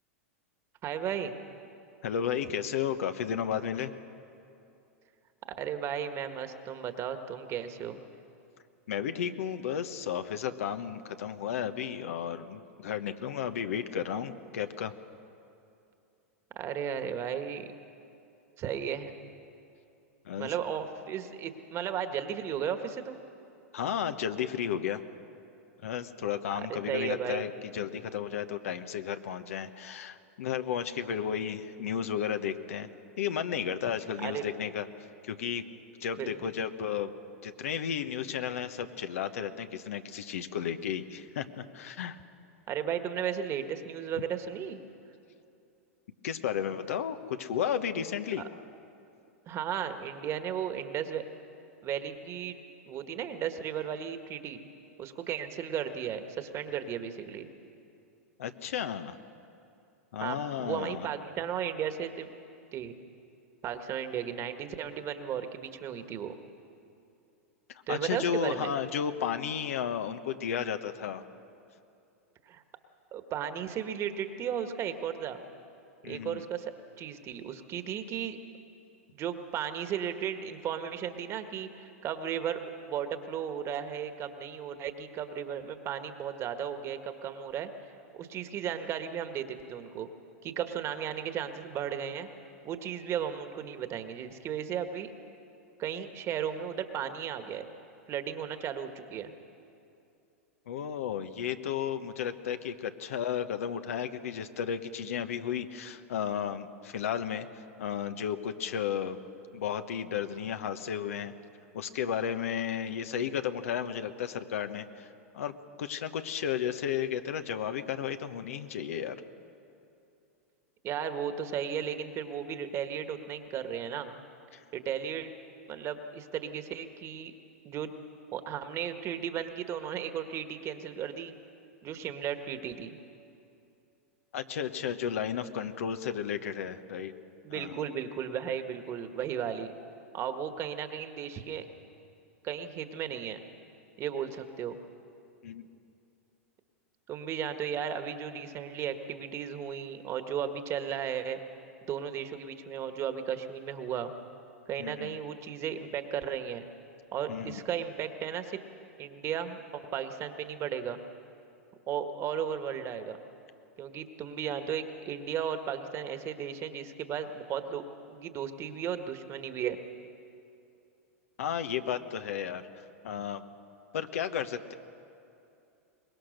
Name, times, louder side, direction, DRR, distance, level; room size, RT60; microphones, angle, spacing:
voice 1, 0.8-1.4 5.6-8.0 16.5-17.7 18.6-19.2 20.4-23.2 26.7-27.5 34.2-34.6 36.2-36.5 42.7-44.8 49.5-51.2 51.8-52.6 52.9-54.6 55.0-57.5 60.2-62.3 62.7-62.9 63.6-66.3 67.9-68.7 72.5-72.6 73.1-75.4 76.0-76.7 77.0-78.4 79.2-87.7 88.1-90.1 90.4-92.3 92.6-95.1 95.8-97.6 98.1-99.3 120.8-124.1 124.7-125.3 125.7-127.3 127.6-127.9 128.3-131.3 131.8-133.0 137.4-139.7 140.1-141.6 142.4-143.4 144.0-144.8 147.1-151.4 151.8-154.1 154.7-156.6 157.1-158.6 159.0-161.0 161.9-163.2 163.8-169.8, right 8 dB, 35° right, 8 dB, 1.5 m, -35 dB
voice 2, 2.0-3.9 8.9-14.9 20.2-20.5 23.7-25.0 25.8-32.9 33.2-34.9 35.2-35.6 36.0-37.1 37.4-42.2 46.2-48.4 58.4-59.2 60.1-61.1 67.7-71.2 76.0-76.4 100.7-109.2 109.5-111.3 111.7-115.1 115.3-119.1 124.5-124.6 134.3-137.1 137.5-137.8 145.4-145.7 154.8-155.2 157.3-157.6 171.4-172.7 173.0-173.4 173.9-174.7, left 8 dB, 75° left, 9 dB, 1.1 m, -33 dB
23.5 x 21.0 x 6.6 m, 2.7 s
hypercardioid pair, 110°, 8 cm